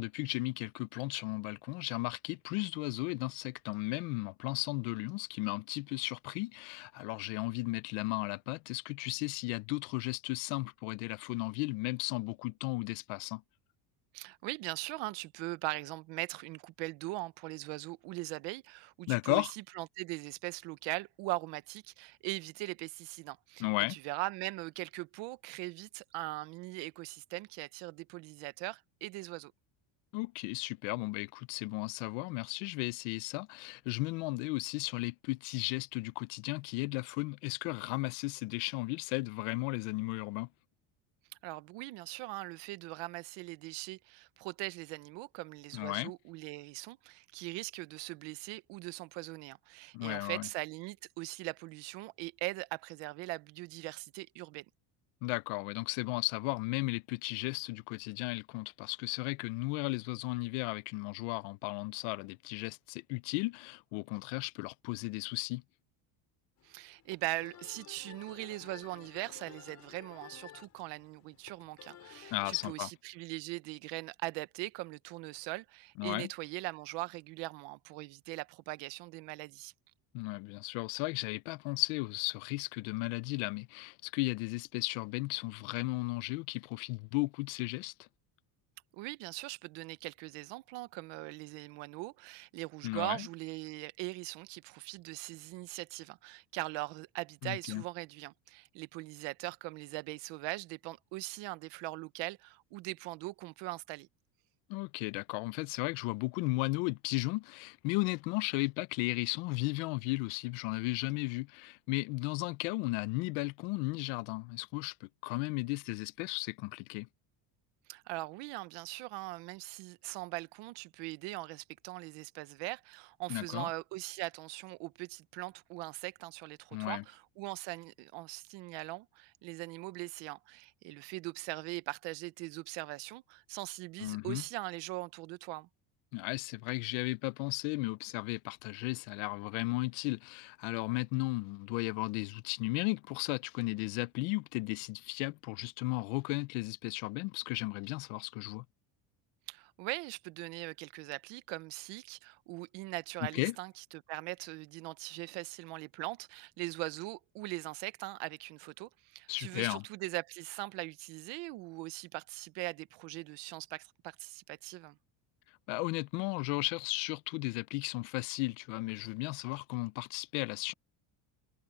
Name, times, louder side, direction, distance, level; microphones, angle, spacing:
voice 1, 0.0-13.4 19.1-19.5 23.6-24.0 30.1-40.5 45.7-46.1 49.9-50.5 55.2-65.6 72.3-72.9 76.0-76.3 80.1-88.1 92.8-93.3 97.4-97.8 104.7-117.1 123.3-123.7 126.7-127.0 134.0-134.4 136.1-148.6 153.3-153.5 159.3-159.8 165.7-170.7, left 24 dB, 80° left, 0.8 m, -35 dB
voice 2, 14.1-19.5 19.7-29.5 41.4-54.6 66.6-79.7 88.9-104.1 117.9-135.7 149.5-165.0, right 21 dB, 65° right, 1.2 m, -41 dB
sound 1, 66.6-72.7, left 10 dB, 35° left, 4.6 m, -54 dB
cardioid pair, 170°, 45 cm